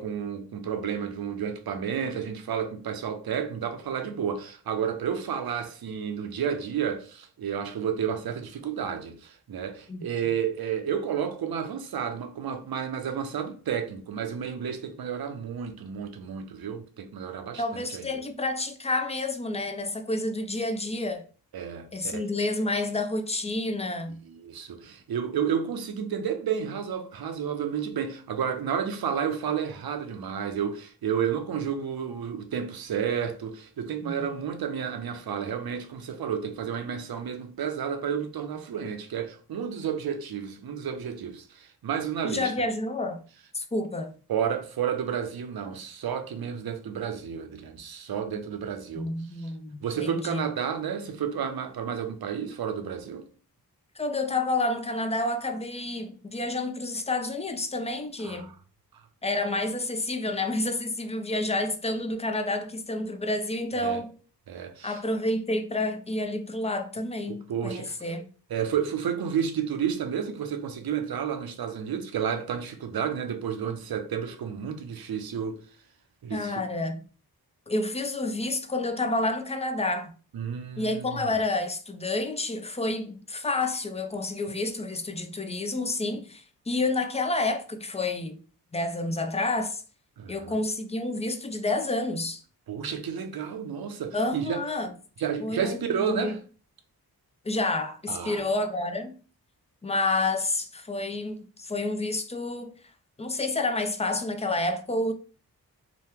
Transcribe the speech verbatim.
com, com problema de um, de um equipamento, a gente fala com o pessoal técnico, dá para falar de boa. Agora, para eu falar assim do dia a dia, eu acho que eu vou ter uma certa dificuldade, né? É, é, eu coloco como avançado, uma- como a- mais, mais avançado técnico, mas o meu inglês tem que melhorar muito, muito, muito, viu? Tem que melhorar Talvez bastante tu tenha ainda. que praticar mesmo, né? Nessa coisa do dia a dia. É, Esse é. inglês mais da rotina. Isso. Eu, eu, eu consigo entender bem, razo- razoavelmente bem. Agora, na hora de falar, eu falo errado demais. Eu, eu, eu não conjugo o, o tempo certo. Eu tenho que melhorar muito a minha, a minha fala. Realmente, como você falou, eu tenho que fazer uma imersão mesmo pesada para eu me tornar fluente, que é um dos objetivos, um dos objetivos. Mais um na Tu já lista. viajou? Desculpa. Fora, fora do Brasil, não. Só aqui mesmo dentro do Brasil, Adriane. Só dentro do Brasil. Hum, Você foi para o entendi. Canadá, né? Você foi para mais algum país fora do Brasil? Quando eu tava lá no Canadá, eu acabei viajando para os Estados Unidos também, que Ah. era mais acessível, né? Mais acessível viajar estando do Canadá do que estando pro Brasil, É, então é. aproveitei para ir ali pro lado Po- também, Poxa, conhecer. é, foi, foi, foi com visto de turista mesmo que você conseguiu entrar lá nos Estados Unidos? Porque lá está em dificuldade, né? Depois do onze de setembro ficou muito difícil isso. Cara, eu fiz o visto quando eu tava lá no Canadá. E aí, como eu Hum, era estudante, foi fácil. Eu consegui o visto, o visto de turismo, sim. E eu, naquela época, que foi dez anos atrás, eu aham. consegui um visto de dez anos. Poxa, que legal, nossa! E já, Aham, já, já foi, expirou, né? foi. Já expirou Ah, agora, mas foi, foi um visto. Não sei se era mais fácil naquela época ou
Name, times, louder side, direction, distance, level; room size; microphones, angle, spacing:
voice 1, 0.0-18.1 21.5-22.2 24.2-42.5 44.3-49.1 49.4-49.5 49.8-53.3 58.2-58.5 58.9-59.0 63.7-64.0 64.5-65.0 67.3-68.0 68.5-75.6 76.2-76.6 80.3-81.3 90.2-90.6 92.7-94.6 95.2-96.4 98.1-98.4, right 8 dB, 70° right, 0.6 m, -31 dB
voice 2, 17.6-21.2 21.9-24.2 34.0-34.1 42.2-43.2 43.5-44.2 49.0-50.5 54.0-58.5 59.2-64.1 64.8-68.3 76.3-77.0 77.7-80.1 80.8-88.4 88.7-89.8 90.3-92.4 94.1-94.9 95.4-96.3 97.4-99.2 99.8-102.8 103.2-105.1, left 2 dB, 15° left, 0.4 m, -29 dB
2.9 x 2.2 x 3.4 m
cardioid pair, 60°, 38 cm